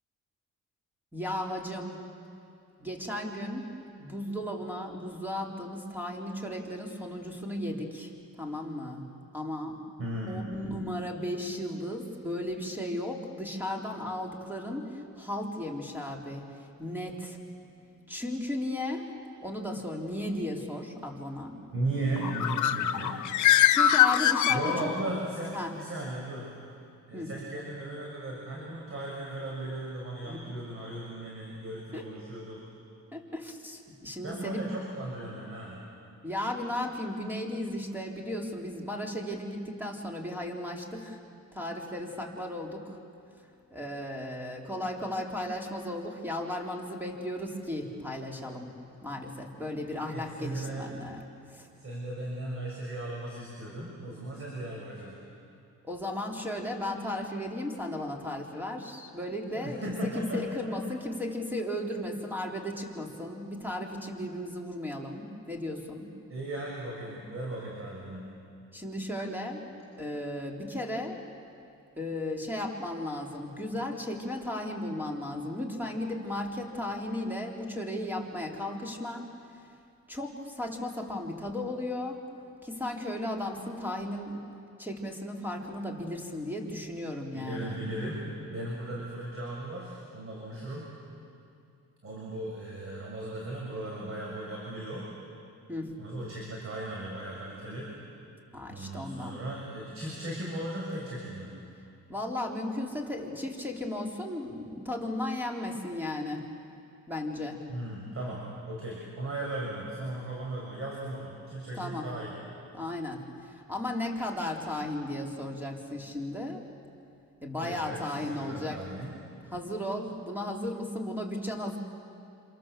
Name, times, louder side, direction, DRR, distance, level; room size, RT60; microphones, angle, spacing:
voice 1, 1.1-2.0 2.8-3.7 4.0-8.1 8.4-9.8 10.2-17.4 18.1-19.1 19.4-21.5 23.7-24.9 25.5-25.7 27.1-27.3 30.2-30.6 31.9-32.0 33.1-34.6 36.2-41.2 41.5-43.0 43.7-48.7 49.0-51.2 51.5-51.7 55.8-66.1 68.7-69.6 70.0-71.2 72.0-79.3 80.1-82.3 82.6-84.4 84.8-87.8 95.7-95.9 98.5-99.4 102.1-106.4 107.1-107.6 111.7-112.1 112.7-116.6 117.4-118.8 119.5-121.8, left 1 dB, 5° right, 0 dB, 4.4 m, -35 dB
voice 2, 10.0-10.4 21.7-23.2 23.5-23.6 24.5-26.5 27.1-32.6 34.2-35.8 49.8-50.9 51.8-55.2 59.5-60.8 66.3-68.3 87.3-90.9 92.0-95.0 96.0-97.9 98.7-101.6 107.7-112.3 117.6-119.2, right 1 dB, 45° right, -3 dB, 6.8 m, -37 dB
Bird, 22.2-25.2, left 12 dB, 75° left, 1.0 m, -23 dB
27.5 x 27.0 x 7.8 m, 2.5 s
cardioid pair, 90°, 30 cm